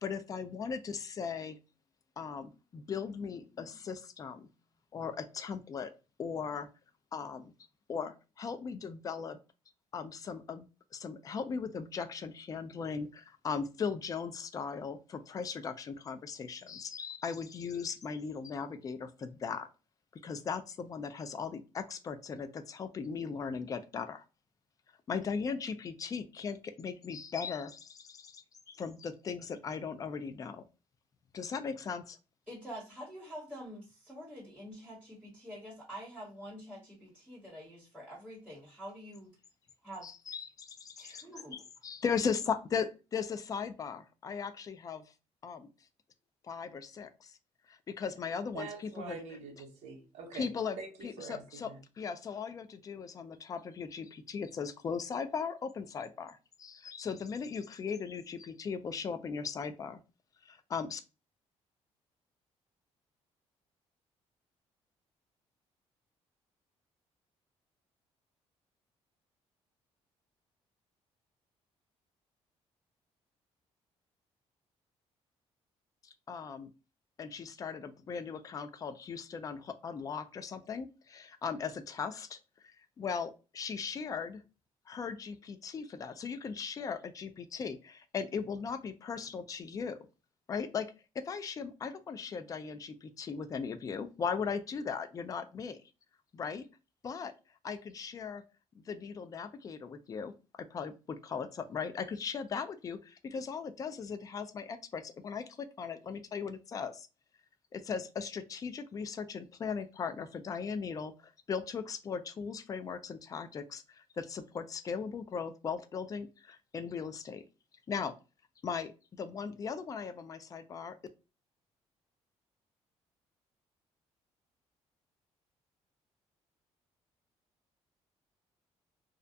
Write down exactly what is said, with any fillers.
But if I wanted to say, um, build me a system or a template, or um, or help me develop um, some uh, some help me with objection handling, um, Phil Jones style for price reduction conversations, I would use my Needle Navigator for that, because that's the one that has all the experts in it that's helping me learn and get better. My Diane G P T can't get, make me better from the things that I don't already know. Does that make sense? It does. How do you have them sorted in ChatGPT? I guess I have one ChatGPT that I use for everything. How do you have two? There's a there, there's a sidebar. I actually have um, five or six, because my other ones That's people what have I needed to see. Okay. People have people, so so yeah. So all you have to do is on the top of your G P T it says close sidebar, open sidebar. So the minute you create a new G P T, it will show up in your sidebar. Um, Um, and she started a brand new account called Houston Un Unlocked or something um, as a test. Well, she shared her G P T for that. So you can share a G P T and it will not be personal to you, right? Like if I share, I don't want to share Diane G P T with any of you. Why would I do that? You're not me, right? But I could share the Needle Navigator with you. I probably would call it something, right? I could share that with you, because all it does is it has my experts. When I click on it, let me tell you what it says. It says a strategic research and planning partner for Diane Needle, built to explore tools, frameworks, and tactics that support scalable growth, wealth building, and real estate. Now, my the one, the other one I have on my sidebar is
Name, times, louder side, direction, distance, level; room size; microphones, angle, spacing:
voice 1, 0.0-1.6 2.2-4.5 4.9-5.9 6.2-6.7 7.1-7.5 7.9-9.4 9.9-19.7 20.2-24.2 25.1-30.6 31.3-32.2 40.0-41.2 41.5-45.0 45.4-45.7 46.4-47.4 47.7-48.7 49.0-49.2 50.3-50.8 51.0-51.7 52.0-60.0 60.4-61.0 76.3-76.7 77.2-84.4 84.9-90.0 90.5-90.9 91.2-95.8 96.3-96.7 97.0-97.3 97.6-98.4 98.8-100.3 100.7-107.1 107.7-117.4 117.9-118.1 118.6-118.9 119.2-121.0, left 6 dB, 30° left, 0.3 m, -38 dB
voice 2, 32.5-39.4 39.8-40.1 41.0-41.6, equal, ahead, 1.3 m, -47 dB
voice 3, 48.5-51.8, right 4 dB, 75° right, 0.7 m, -45 dB
2.4 x 2.2 x 2.5 m
cardioid pair, 120°, 11 cm